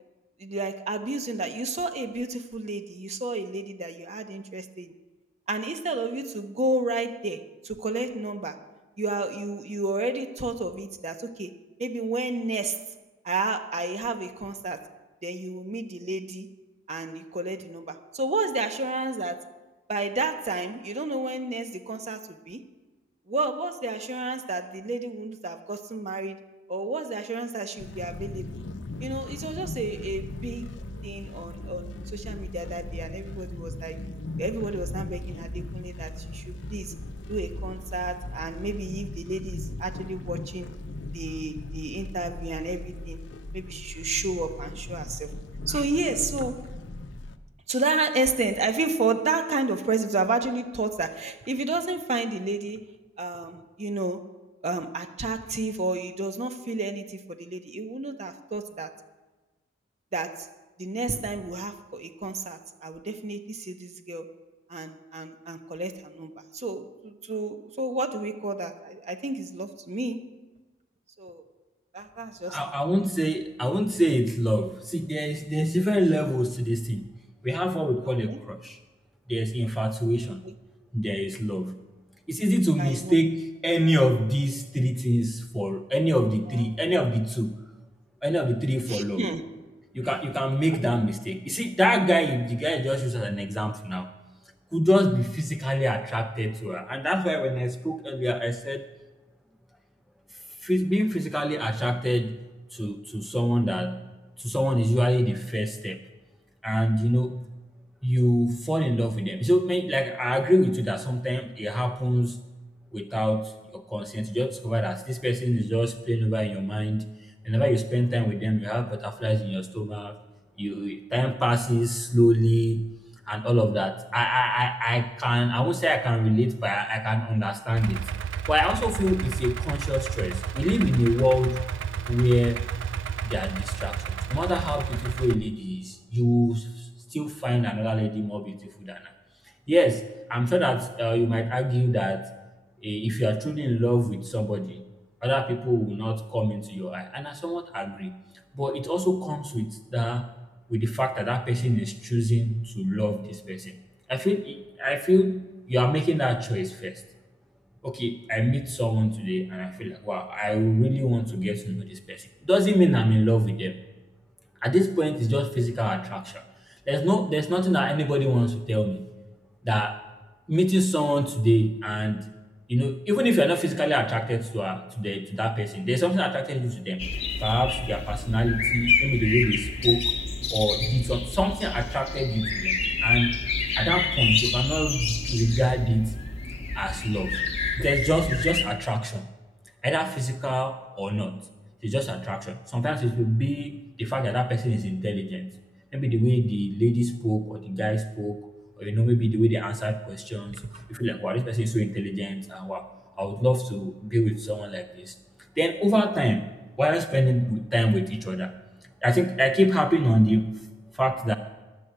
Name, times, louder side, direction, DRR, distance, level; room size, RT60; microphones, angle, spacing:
voice 1, 0.4-4.9 5.5-8.6 9.0-12.9 13.2-14.9 15.2-16.5 16.9-19.5 19.9-22.6 23.3-28.5 29.0-30.8 31.0-34.0 34.4-36.9 37.3-40.7 41.1-43.2 43.5-45.3 45.7-46.6 47.7-52.8 53.2-54.3 54.6-58.9 60.1-60.5 60.8-64.3 64.7-70.2 71.2-71.4 71.9-72.6 72.8-73.1 78.3-78.4 80.4-80.5 82.8-83.2 86.5-86.7 88.9-89.4 90.7-90.8 200.5-200.9, right 2 dB, 35° right, 9 dB, 0.7 m, -31 dB
sound 1, 27.8-47.4, left 2 dB, 70° left, 0.6 m, -37 dB
voice 2, 72.5-77.1 77.4-78.8 79.3-80.5 80.9-81.8 82.3-87.6 88.2-89.3 89.9-94.1 94.7-98.9 100.6-102.4 102.7-104.1 104.4-106.1 106.6-107.5 108.0-112.4 112.9-117.1 117.4-120.2 120.6-123.0 123.3-128.1 128.5-131.6 132.1-132.8 133.2-139.1 139.7-142.2 142.8-144.9 145.2-148.2 148.5-150.3 150.7-153.8 154.1-157.0 157.8-163.8 164.6-169.1 169.6-170.0 170.5-172.3 172.7-177.1 177.4-180.1 180.5-183.4 183.8-186.2 186.7-187.4 187.8-189.3 189.8-191.5 191.8-195.6 195.9-198.4 198.8-200.6 200.9-202.9 203.2-205.2 205.6-206.5 206.8-208.6 209.0-210.5 210.9-211.3, equal, ahead, 7 dB, 0.4 m, -25 dB
Idling, 127.8-135.3, right 7 dB, 80° right, 0.4 m, -31 dB
sound 2, 177.0-188.6, left 5 dB, 35° left, 0.8 m, -27 dB
11.0 x 7.6 x 8.0 m, 1.2 s
head